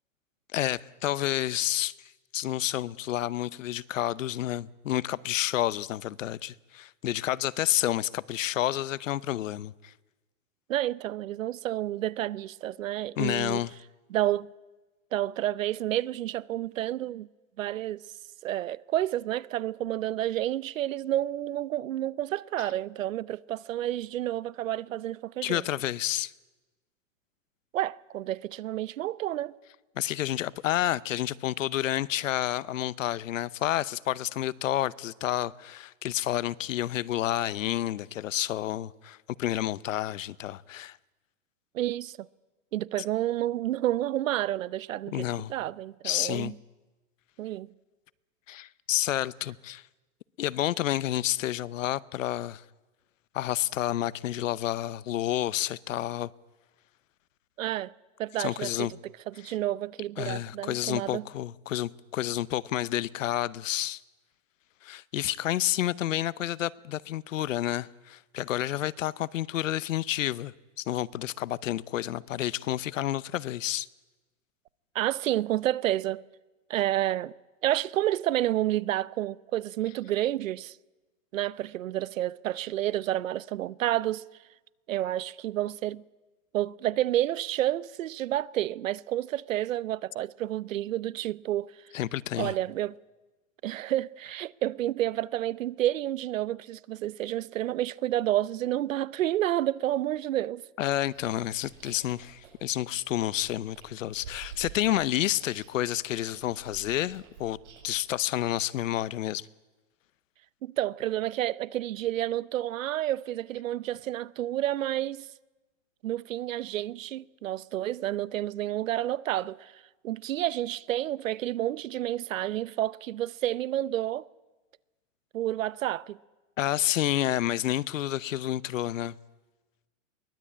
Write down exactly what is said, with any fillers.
É, talvez eles não são lá muito dedicados, né? Muito caprichosos, na verdade. Dedicados até são, mas caprichosos é que é um problema. Não, então, eles não são detalhistas, né? E Não. da, ou- da outra vez, mesmo a gente apontando várias é, coisas, né, que estavam incomodando a gente, eles não, não, não consertaram. Então, minha preocupação é eles, de novo, acabarem fazendo de qualquer Que outra jeito. vez? Ué, quando efetivamente montou, né? Mas o que que a gente. ap- Ah, que a gente apontou durante a, a montagem, né? Falar, ah, essas portas estão meio tortas e tal. Que eles falaram que iam regular ainda, que era só uma primeira montagem e tal. Isso. E depois não, não, não arrumaram, né? Deixaram do jeito que Não. estava. Então, Sim. ruim. Certo. E é bom também que a gente esteja lá para arrastar a máquina de lavar louça e tal. Ah, é, São verdade, né? coisas Vocês um, vão ter que fazer de novo aquele buraco da coisas um tomada. pouco, coisa, coisas um pouco mais delicadas. E ficar em cima também na coisa da, da pintura, né? Porque agora já vai estar com a pintura definitiva. Vocês não vão poder ficar batendo coisa na parede como ficaram da outra vez. Ah, sim, com certeza. É, eu acho que como eles também não vão lidar com coisas muito grandes, né? Porque, vamos dizer assim, as prateleiras, os armários estão montados, eu acho que vão ser. vão- Vai ter menos chances de bater, mas com certeza eu vou até falar isso pro Rodrigo, do tipo, Sempre tem. olha, eu, eu pintei o apartamento inteirinho de novo, eu preciso que vocês sejam extremamente cuidadosos e não batam em nada, pelo amor de Deus. Ah, então, eles, eles não, eles não costumam ser muito cuidadosos. Você tem uma lista de coisas que eles vão fazer? Ou isso está só na nossa memória mesmo? Então, o problema é que naquele dia ele anotou lá, eu fiz aquele monte de assinatura, mas no fim a gente, nós dois, né, não temos nenhum lugar anotado. O que a gente tem foi aquele monte de mensagem, foto que você me mandou por WhatsApp. Ah, sim, é, mas nem tudo daquilo entrou, né?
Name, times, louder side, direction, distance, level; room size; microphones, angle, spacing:
voice 1, 0.5-9.9 13.2-13.7 22.6-22.7 25.4-26.3 30.0-41.0 45.1-45.5 46.0-46.5 48.5-49.8 50.4-52.6 53.3-56.3 58.4-58.9 59.4-59.5 60.2-64.0 64.8-73.9 91.9-92.5 100.8-107.6 107.8-109.5 126.6-129.2, left 13 dB, 75° left, 0.8 m, -30 dB
voice 2, 10.7-13.6 14.1-14.5 15.1-17.3 17.6-18.0 18.4-25.6 27.7-29.6 41.7-42.3 42.7-46.5 47.4-47.7 57.6-57.9 58.2-58.9 59.3-61.3 74.9-76.2 76.7-77.3 77.6-80.8 81.3-84.3 84.9-86.0 86.5-91.7 92.4-92.9 93.6-100.7 110.6-115.3 116.0-124.3 125.3-126.2, right 13 dB, 80° right, 0.8 m, -30 dB
Chewing mastication, 101.1-108.0, right 6 dB, 65° right, 7.7 m, -50 dB
23.0 x 19.5 x 8.6 m
supercardioid pair, 180°, 39 cm